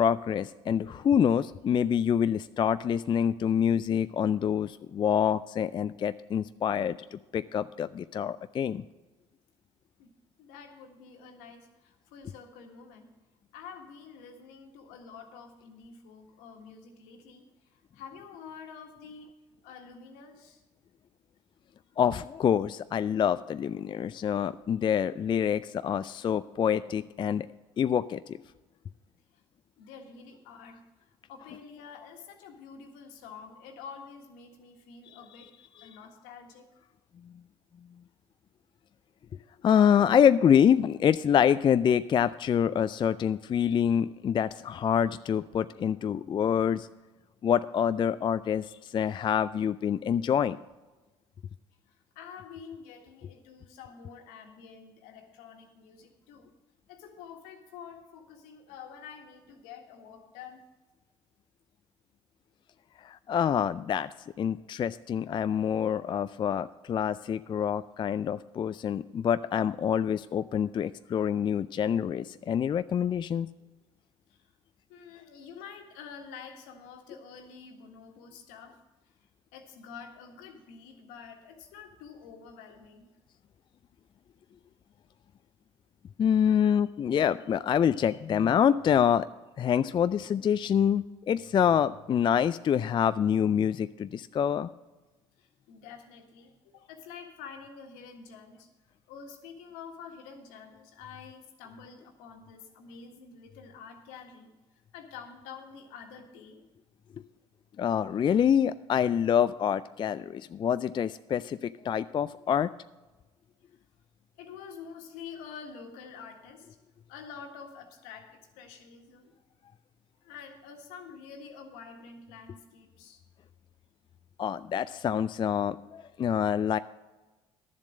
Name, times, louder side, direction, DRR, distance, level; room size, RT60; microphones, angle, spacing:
voice 1, 0.0-8.8 22.0-27.5 27.8-28.4 35.8-35.9 39.6-46.9 47.4-50.6 63.0-64.1 64.4-73.5 86.2-89.3 89.6-94.7 107.8-112.7 124.4-126.8, left 8 dB, 35° left, 13 dB, 0.3 m, -26 dB
voice 2, 10.4-13.1 13.5-19.3 19.6-20.6 29.8-36.7 51.9-56.5 56.9-60.7 74.3-74.5 74.9-78.8 79.1-79.2 79.5-83.1 95.4-98.7 99.1-104.5 104.9-106.6 114.4-116.8 117.1-119.3 120.2-123.2, left 6 dB, 75° left, 4 dB, 1.6 m, -48 dB
11.5 x 7.4 x 6.4 m, 1.2 s
hypercardioid pair, 65°, 14 cm